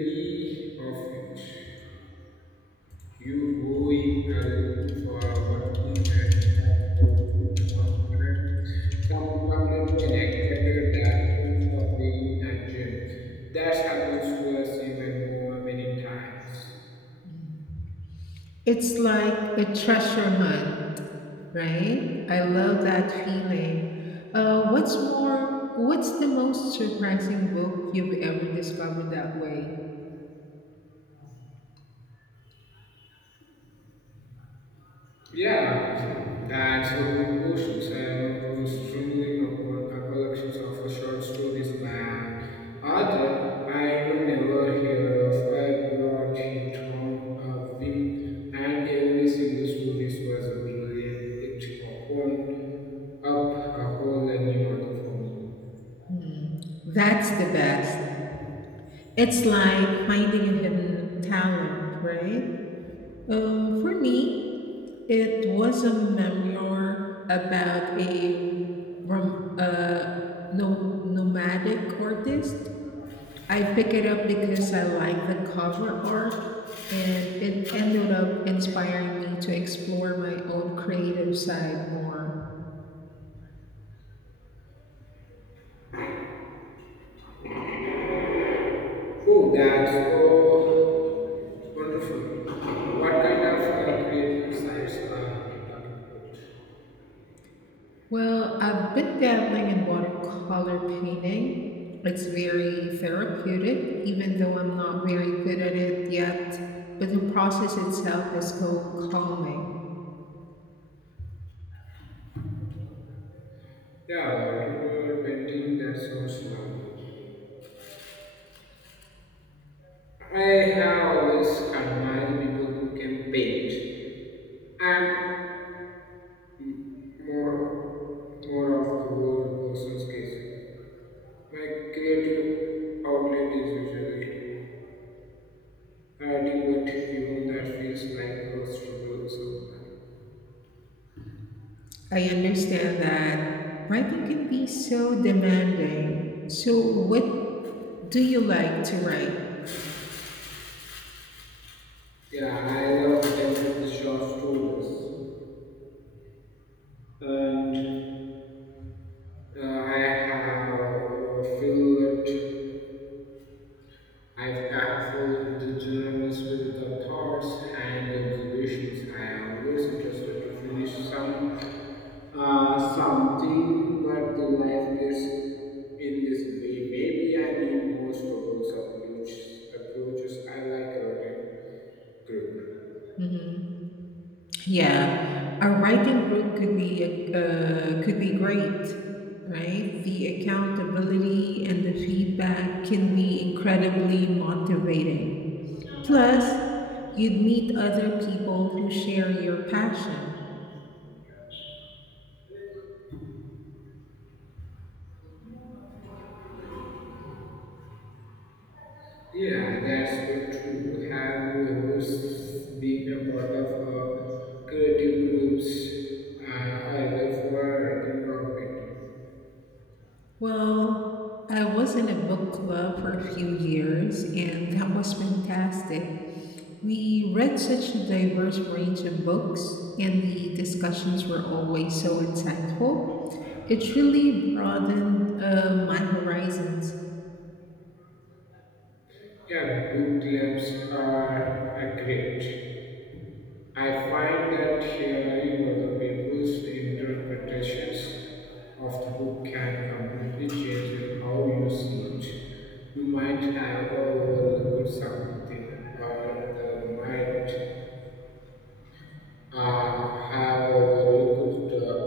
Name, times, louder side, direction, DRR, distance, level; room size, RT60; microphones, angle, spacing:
voice 1, 0.0-1.8 3.2-13.2 13.5-16.7 19.2-19.3 22.5-22.7 31.1-31.3 34.2-34.3 35.2-43.3 43.7-48.1 48.5-52.4 52.7-52.9 53.2-55.4 56.0-56.1 58.3-58.4 68.8-69.3 72.9-73.5 76.7-77.2 77.6-77.7 78.7-78.8 84.7-84.8 85.9-86.3 86.8-96.8 111.9-112.9 113.3-113.7 114.1-118.2 118.8-119.0 119.5-119.6 120.2-123.8 124.8-125.3 126.6-126.8 127.2-127.7 128.1-130.6 130.9-131.1 131.5-132.5 133.0-134.9 136.2-139.8 149.6-151.8 152.3-155.1 156.8-156.9 157.2-157.9 159.3-162.4 164.4-172.1 172.3-175.3 176.0-181.4 182.3-182.8 183.0-183.2 187.6-187.7 193.1-193.2 193.6-193.7 195.7-196.2 196.9-197.1 200.7-200.8 201.3-201.8 202.5-202.8 203.1-203.2 205.2-207.5 208.7-214.1 214.6-216.0 216.4-218.9 226.6-226.7 233.4-233.7 239.1-242.6 243.7-257.9 258.9-262.0, left 1 dB, 75° left, -1 dB, 4.7 m, -28 dB
voice 2, 5.7-8.0 8.7-9.1 9.5-9.6 10.6-11.0 11.6-12.0 17.2-17.6 18.7-20.8 21.5-22.0 22.3-29.8 56.1-56.6 56.9-57.9 59.2-62.4 63.3-64.3 65.1-68.6 69.0-70.1 70.5-72.5 73.5-76.3 76.9-82.4 98.1-101.6 102.0-103.8 104.0-106.4 107.0-109.7 142.1-143.4 143.9-147.3 148.1-149.3 183.2-183.6 184.5-189.1 189.5-195.4 196.0-196.5 197.2-200.4 220.4-221.0 221.5-226.1 226.8-233.0 233.4-236.9, left 1 dB, 55° left, 3 dB, 2.4 m, -25 dB
25.5 x 17.0 x 8.0 m, 2.9 s
head